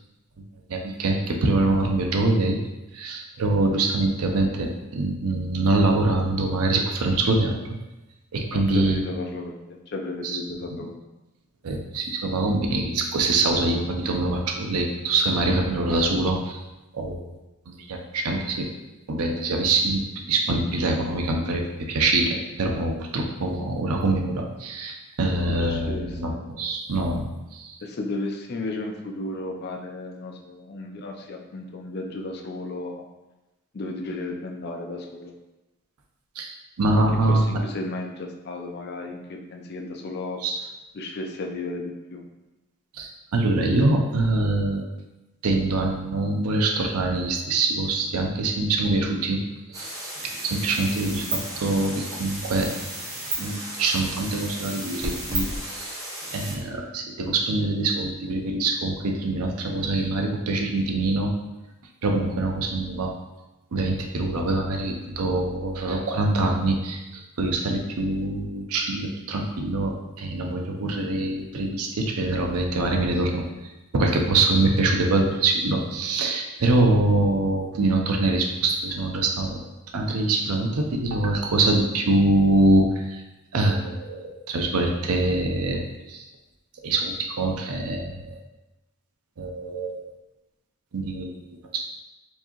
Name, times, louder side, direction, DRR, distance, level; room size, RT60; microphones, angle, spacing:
voice 1, 0.7-2.6 2.9-7.5 8.3-9.0 10.7-10.9 11.6-16.6 16.9-17.3 17.7-18.7 19.1-27.2 27.5-27.8 36.4-37.4 40.4-40.6 42.9-44.9 45.4-49.4 49.7-50.1 50.4-52.7 53.4-55.9 56.3-61.3 62.0-63.1 63.7-73.4 73.9-79.6 79.9-83.2 83.5-85.8 86.1-86.3 86.8-88.3 89.4-90.0 90.9-91.3 91.7-92.0, right 2 dB, 85° right, 2 dB, 0.6 m, -24 dB
voice 2, 8.5-10.9 25.5-26.2 27.8-33.1 33.7-35.3 36.9-40.4 40.9-42.2, left 2 dB, 45° left, 2 dB, 0.4 m, -34 dB
sound 1, 49.7-56.5, right 1 dB, 15° right, 0.8 m, -33 dB
4.5 x 2.8 x 2.9 m, 1.0 s
head